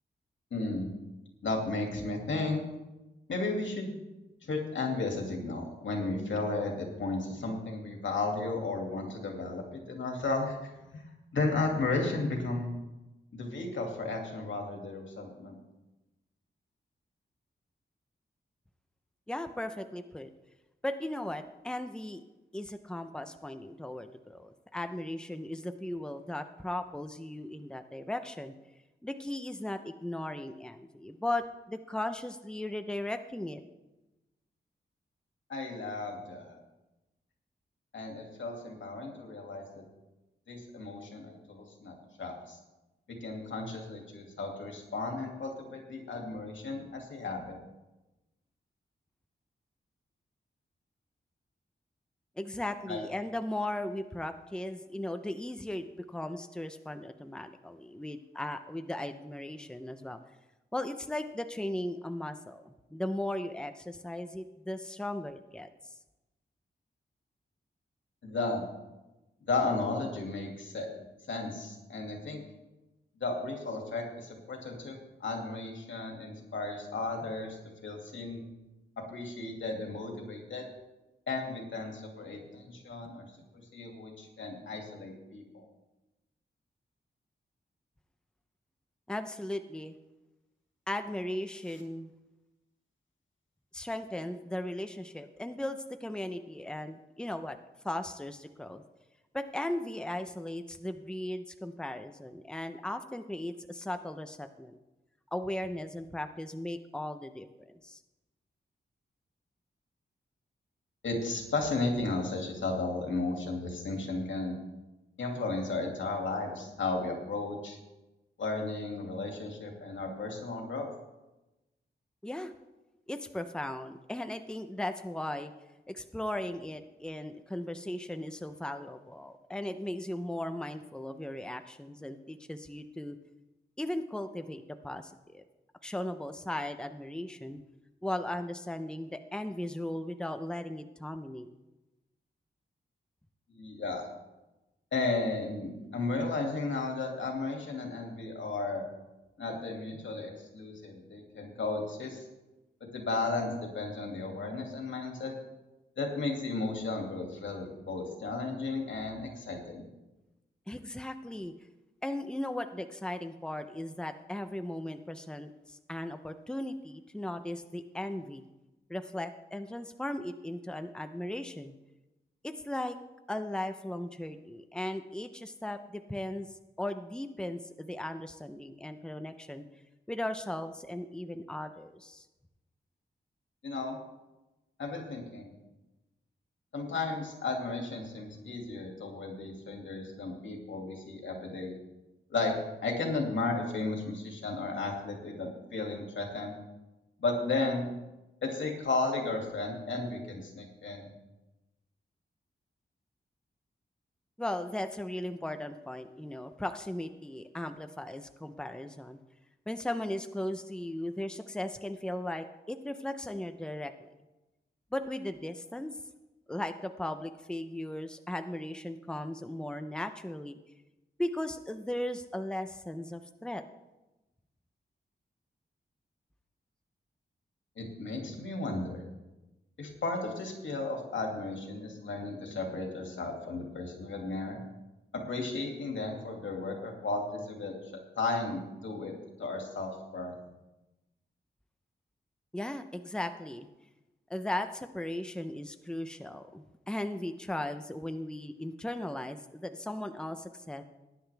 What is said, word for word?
Hmm, that makes me think. Maybe we should treat envy as a signal. When we feel it, it points to something we value or want to develop it in ourselves. Then admiration becomes the vehicle for action rather than resentment. Yeah, perfectly put. But you know what? Envy is a compass pointing toward the growth. Admiration is the fuel that propels you in that direction. The key is not ignoring envy, but the consciously redirecting it. I love that. And it feels empowering to realize that these emotions are tools, not traps. We can consciously choose how to respond and cultivate the admiration as a habit. Exactly. I, And the more we practice, you know, the easier it becomes to respond automatically with uh, with the admiration as well. Well, it's like the training a muscle. The more you exercise it, the stronger it gets. the, the analogy makes se- sense, and I think the ripple effect is important too. Admiration inspires others to feel seen, appreciated, and motivated. Envy tends to create tension or secrecy, which can isolate people. Absolutely. Admiration strengthens the relationship and builds the community and, you know what, fosters the growth. But envy isolates the breeds comparison and often creates a subtle resentment. Awareness and practice make all the difference. It's fascinating how such a subtle emotional distinction can influence our entire lives, how we approach learning, relationship, and our personal growth. Yeah, it's profound. And I think that's why exploring it in conversation is so valuable. And it makes you more mindful of your reactions and teaches you to even cultivate the positive, actionable side admiration while understanding the envy's role without letting it dominate. Yeah. And I'm realizing now that admiration and envy are not uh, mutually exclusive. They can coexist, but the balance depends on the awareness and mindset. That makes the emotional growth feel both challenging and exciting. Exactly. And you know what the exciting part is that every moment presents an opportunity to notice the envy, reflect, and transform it into an admiration. It's like a lifelong journey, and each step depends or deepens the understanding and connection with ourselves and even others. You know, I've been thinking, sometimes admiration seems easier toward the strangers than people we see every day. Like, I can admire a famous musician or athlete without feeling threatened. But then, it's a colleague or friend, and we can sneak in. Well, that's a really important point. You know, proximity amplifies comparison. When someone is close to you, their success can feel like it reflects on you directly. But with the distance, like the public figures, admiration comes more naturally because there's a less sense of threat. It makes me wonder if part of the skill of admiration is learning to separate yourself from the person you admire, appreciating them for their work or qualities without sh- tying to it to our self worth. Yeah, exactly. That separation is crucial. Envy thrives when we internalize that someone else's success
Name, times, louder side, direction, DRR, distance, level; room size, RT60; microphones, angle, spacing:
voice 1, 0.5-0.9 1.4-2.6 3.3-3.9 4.4-11.1 11.3-12.7 13.3-15.6 35.5-36.6 37.9-39.8 40.5-42.6 43.1-47.6 52.9-53.0 68.2-68.7 69.5-70.9 71.3-72.4 73.2-78.4 79.0-80.7 81.3-83.3 83.7-85.6 111.0-114.6 115.2-117.8 118.4-120.9 143.5-144.1 144.9-148.9 149.4-152.2 152.8-155.3 156.0-159.8 183.6-184.0 184.8-185.5 186.7-191.7 192.3-192.6 192.8-196.5 197.2-197.9 198.4-201.0 227.8-229.0 229.8-234.6 235.1-237.7 238.2-240.3, left 3 dB, 90° left, 1 dB, 2.5 m, -34 dB
voice 2, 19.3-20.3 20.8-22.2 22.5-28.5 29.0-33.6 52.4-60.2 60.7-65.9 89.1-90.0 90.9-92.1 93.7-97.6 97.8-98.8 99.3-104.8 105.3-108.0 122.2-122.5 123.1-125.5 125.9-133.2 133.8-135.4 135.8-137.6 138.0-141.5 160.7-161.5 162.0-168.5 168.9-171.7 172.4-173.0 173.3-176.5 176.8-179.6 180.1-182.3 204.4-209.2 209.7-213.9 214.9-216.0 216.5-220.6 221.2-223.6 242.5-243.7 244.3-250.8, left 1 dB, 5° left, 8 dB, 0.7 m, -37 dB
18.5 x 10.0 x 3.5 m, 1.0 s
wide cardioid pair, 85°, 19 cm